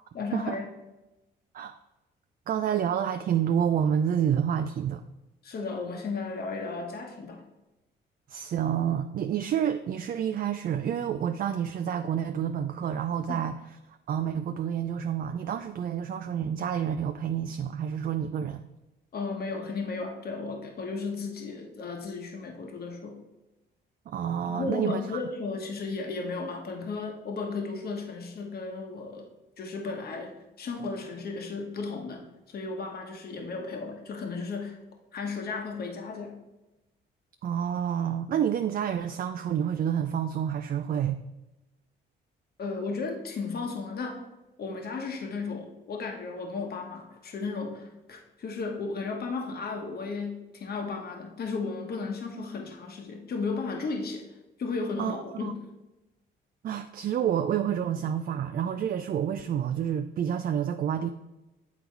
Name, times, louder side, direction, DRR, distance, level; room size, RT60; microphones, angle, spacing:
voice 1, 0.1-0.7 5.4-7.4 13.3-13.4 19.1-23.2 24.5-29.3 29.6-34.8 35.1-36.4 42.6-44.2 44.6-54.2 54.6-55.6, left 4 dB, 50° left, 3 dB, 1.1 m, -34 dB
voice 2, 2.5-5.0 8.3-13.6 14.1-18.6 24.1-25.0 37.4-41.2 55.0-55.5 56.6-61.1, right 9 dB, 45° right, 8 dB, 0.4 m, -28 dB
8.4 x 3.9 x 4.6 m, 1.0 s
cardioid pair, 90°, 20 cm